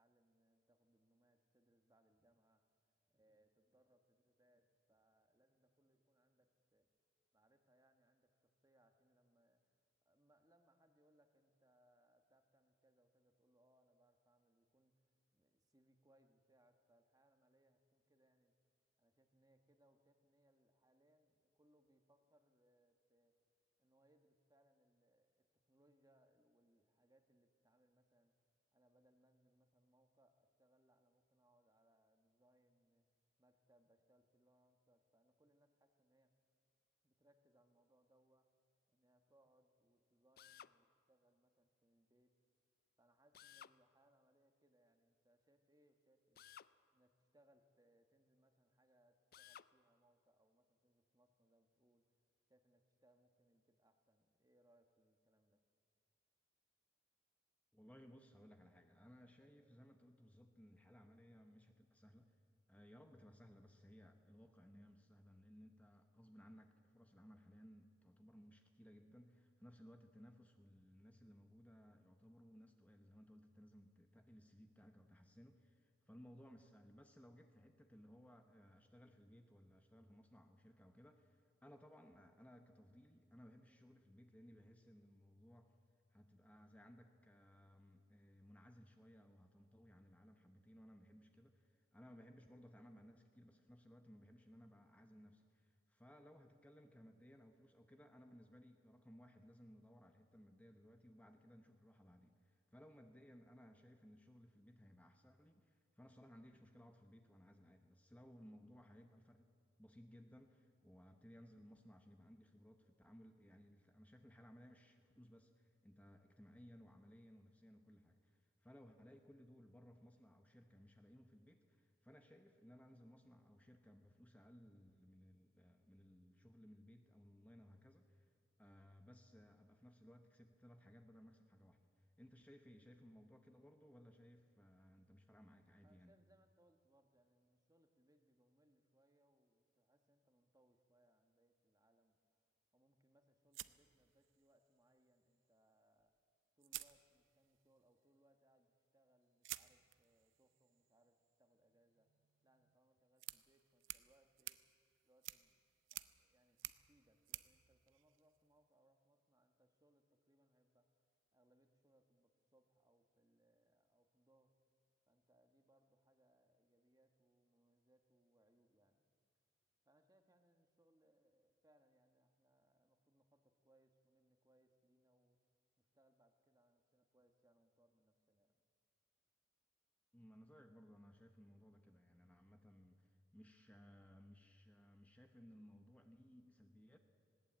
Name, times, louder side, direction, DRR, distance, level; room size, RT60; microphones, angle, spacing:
voice 1, 0.0-2.6 3.1-6.9 7.3-9.6 10.0-15.0 15.3-18.5 19.0-23.4 23.8-28.3 28.7-33.1 33.4-36.3 37.0-38.5 38.9-42.3 43.0-46.4 46.9-52.1 52.5-55.6 135.8-142.2 142.7-146.1 146.6-152.1 152.4-154.6 155.0-155.6 155.9-160.9 161.3-164.5 165.1-169.1 169.8-175.4 175.8-178.6, right 1 dB, 20° right, 6 dB, 1.3 m, -76 dB
Drill, 40.4-40.8 43.3-43.8 46.4-46.7 49.3-49.7, left 9 dB, 50° left, 0.5 m, -58 dB
voice 2, 57.7-62.4 62.7-85.8 86.1-109.5 109.8-128.3 128.6-136.1 180.1-187.0, equal, 10° left, 5 dB, 1.0 m, -62 dB
sound 1, 143.5-144.7 146.0-146.1 146.6-147.6 149.4-158.6, right 15 dB, 70° right, 0.6 m, -54 dB
19.5 x 18.0 x 8.7 m, 2.2 s
head